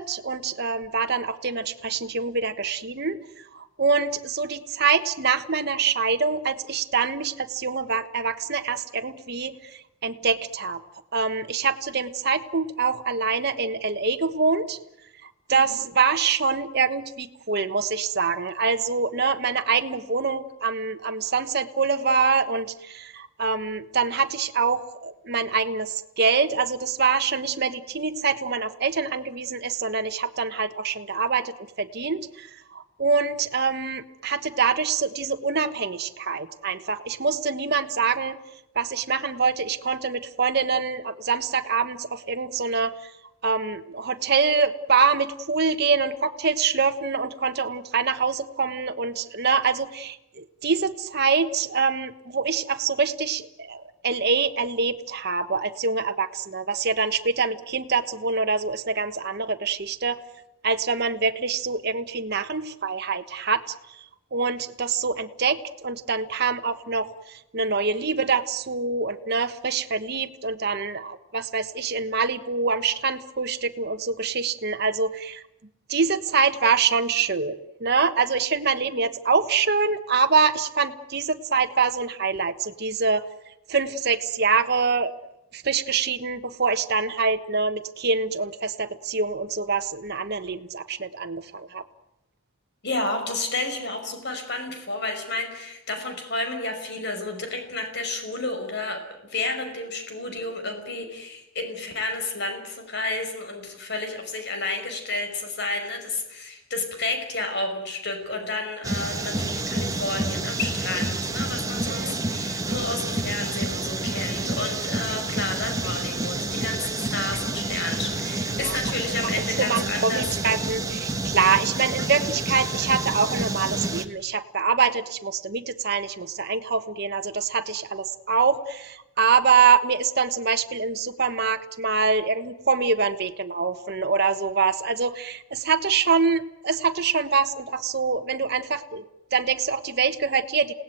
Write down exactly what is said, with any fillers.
und ähm, war dann auch dementsprechend jung wieder geschieden. Und so die Zeit nach meiner Scheidung, als ich dann mich als junge Erwachsene erst irgendwie entdeckt habe. Ähm, ich habe zu dem Zeitpunkt auch alleine in L A gewohnt. Das war schon irgendwie cool, muss ich sagen. Also ne, meine eigene Wohnung am, am Sunset Boulevard und ähm, dann hatte ich auch mein eigenes Geld. Also das war schon nicht mehr die Teenie-Zeit, wo man auf Eltern angewiesen ist, sondern ich habe dann halt auch schon gearbeitet und verdient und ähm, hatte dadurch so diese Unabhängigkeit einfach. Ich musste niemand sagen, was ich machen wollte. Ich konnte mit Freundinnen samstagabends auf irgend so eine ähm, Hotelbar mit Pool gehen und Cocktails schlürfen und konnte um drei nach Hause kommen. Und ne, also diese Zeit, ähm, wo ich auch so richtig L A erlebt habe als junge Erwachsene, was ja dann später mit Kind da zu wohnen oder so, ist eine ganz andere Geschichte, als wenn man wirklich so irgendwie Narrenfreiheit hat und das so entdeckt und dann kam auch noch eine neue Liebe dazu und ne, frisch verliebt und dann, was weiß ich, in Malibu am Strand frühstücken und so Geschichten. Also diese Zeit war schon schön. Ne? Also ich finde mein Leben jetzt auch schön, aber ich fand, diese Zeit war so ein Highlight, so diese fünf, sechs Jahre frisch geschieden, bevor ich dann halt ne, mit Kind und fester Beziehung und sowas einen anderen Lebensabschnitt angefangen habe. Ja, das stelle ich mir auch super spannend vor, weil ich meine, davon träumen ja viele, so direkt nach der Schule oder während dem Studium irgendwie in ein fernes Land zu reisen und so völlig auf sich allein gestellt zu sein. Ne? Das, das prägt ja auch ein Stück. Und dann äh, natürlich Kalifornien am Strand, ne? Was man sonst nur aus dem Fernsehen und so kennt. Und äh, klar, dann Hollywood, die ganzen Stars und Sternchen. Ist natürlich am Ende ganz anders. Klar, ich meine, in Wirklichkeit, ich hatte auch ein normales Leben. Ich habe gearbeitet, ich musste Miete zahlen, ich musste einkaufen gehen, also das hatte ich alles auch. Aber mir ist dann zum Beispiel im Supermarkt mal irgendein Promi über den Weg gelaufen oder sowas. Also es hatte schon, es hatte schon was und auch so, wenn du einfach, dann denkst du auch, die Welt gehört dir, die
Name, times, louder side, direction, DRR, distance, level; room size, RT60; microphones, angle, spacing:
voice 1, 0.0-3.2 3.5-10.8 11.1-14.8 15.5-38.4 38.7-42.9 43.4-60.2 60.6-63.6 64.3-75.4 75.9-83.3 83.7-85.1 85.5-91.8 111.9-112.2 118.6-118.8 119.6-139.0 139.3-140.7, right 5 dB, 50° right, 9 dB, 1.2 m, -24 dB
voice 2, 15.5-15.8 92.8-120.2, left 2 dB, 55° left, 5 dB, 5.8 m, -31 dB
Shower running, 108.8-124.0, right 2 dB, 15° right, 1.3 m, -29 dB
28.0 x 18.5 x 9.2 m, 0.92 s
head